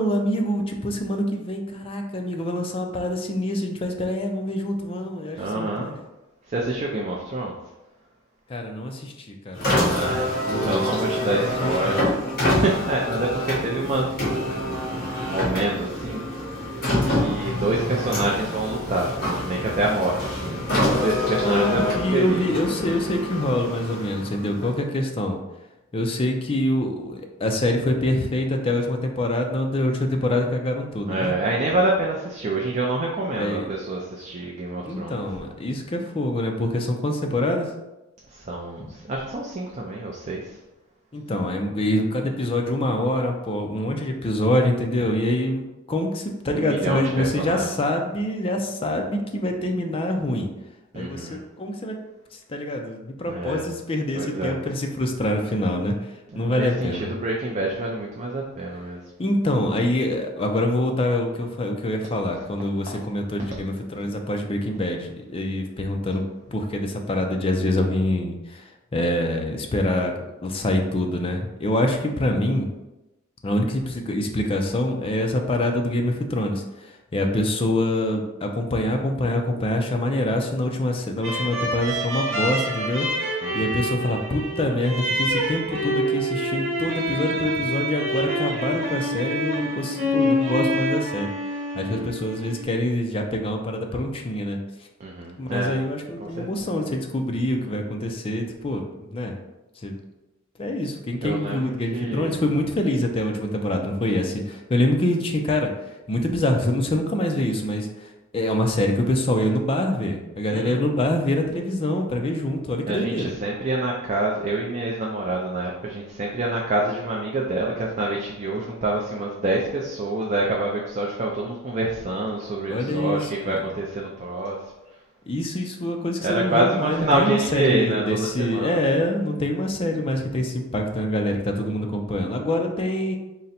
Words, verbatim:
amigo, tipo, semana que vem, caraca, amigo, vai lançar uma parada sinistra, a gente vai esperar, é, vamos ver junto, vamos. Eu acho assim, Aham. Você assistiu Game of Thrones? Cara, não assisti, cara. Eu não vou te dar spoiler. É, mas é porque teve uma momento assim que dois personagens vão lutar, nem que até a morte. Dois personagens vão eu, vi, eu sei, eu sei que rola mais ou menos, entendeu? Qual que é a questão? Eu sei que o, a série foi perfeita até a última temporada, não da última temporada cagaram tudo. Né? É, aí nem vale a pena assistir. Hoje em dia eu não recomendo é. a pessoa assistir Game of Thrones. Então, isso que é fogo, né? Porque são quantas temporadas? São. Acho que são cinco também, ou seis. Então, aí cada episódio uma hora, pô, um monte de episódio, entendeu? E aí, como que você. Tá ligado? Você, você já sabe, já sabe que vai terminar ruim. Aí uhum. você. Como que você vai. Tá ligado? De propósito é, se perder esse tempo é. pra se frustrar no final, né? Não vale a pena. Nesse sentido, Breaking Bad vale muito mais a pena mesmo. Então, aí, agora eu vou voltar ao que eu, o que eu ia falar, quando você comentou de Game of Thrones após Breaking Bad, e perguntando por que dessa parada de às vezes alguém é, esperar sair tudo, né? Eu acho que pra mim, a única explicação é essa parada do Game of Thrones. É a pessoa acompanhar, acompanhar, acompanhar, achar maneiraço, na última, na última temporada ficar uma bosta, entendeu? E a pessoa fala, puta merda, fiquei esse tempo todo aqui assistindo todo episódio por episódio e agora acabaram com a série e eu não consigo, não gosto mais da série. Aí as pessoas às vezes querem já pegar uma parada prontinha, né? Uhum. Mas é, aí eu acho que é uma emoção de você descobrir o que vai acontecer, tipo, né? Você... É isso, quem viu Game of Thrones foi muito feliz até a última temporada, não foi essa? Eu lembro que tinha, cara, muito bizarro, você nunca mais vê isso, mas é uma série que o pessoal ia no bar ver, a galera ia no bar ver na televisão, pra ver junto, olha que a gente ver. Sempre ia na casa, eu e minha ex-namorada na época, a gente sempre ia na casa de uma amiga dela que assinava H B O, juntava assim umas dez pessoas, aí acabava o episódio, ficava todo mundo conversando sobre o episódio, o que, que vai acontecer no próximo. Isso, isso é uma coisa que era você quase uma final de série, né? Desse... É, não tem uma série mais que tem esse impacto na galera que tá todo mundo acompanhando. Agora tem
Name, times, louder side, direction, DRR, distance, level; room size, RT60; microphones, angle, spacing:
voice 1, 0.0-6.0 8.5-12.0 21.4-25.4 25.9-31.3 33.4-33.7 34.8-37.7 38.8-38.9 41.1-50.5 50.9-52.0 52.5-56.0 56.3-57.1 59.2-70.1 70.4-72.7 73.4-83.1 83.5-91.3 91.8-94.6 95.4-98.8 99.1-99.3 99.8-100.0 100.6-105.7 106.1-108.1 108.3-113.3 122.7-123.7 125.3-133.2, left 1 dB, 25° left, 3 dB, 0.4 m, -25 dB
voice 2, 5.4-5.9 6.5-7.5 9.9-10.3 10.6-12.2 12.5-16.5 17.1-22.4 31.1-35.5 38.3-40.5 46.5-47.7 50.9-51.4 53.3-53.6 54.1-54.6 56.3-59.0 83.4-83.7 91.7-92.1 95.0-95.8 96.2-96.7 101.2-102.4 110.5-110.8 112.9-124.6 126.2-128.8, right 2 dB, 35° right, -2 dB, 0.4 m, -27 dB
Car, 9.5-24.9, left 1 dB, 45° left, 1.4 m, -26 dB
sound 1, 81.2-92.6, equal, 70° right, 0.8 m, -26 dB
3.8 x 2.2 x 4.1 m, 0.98 s
head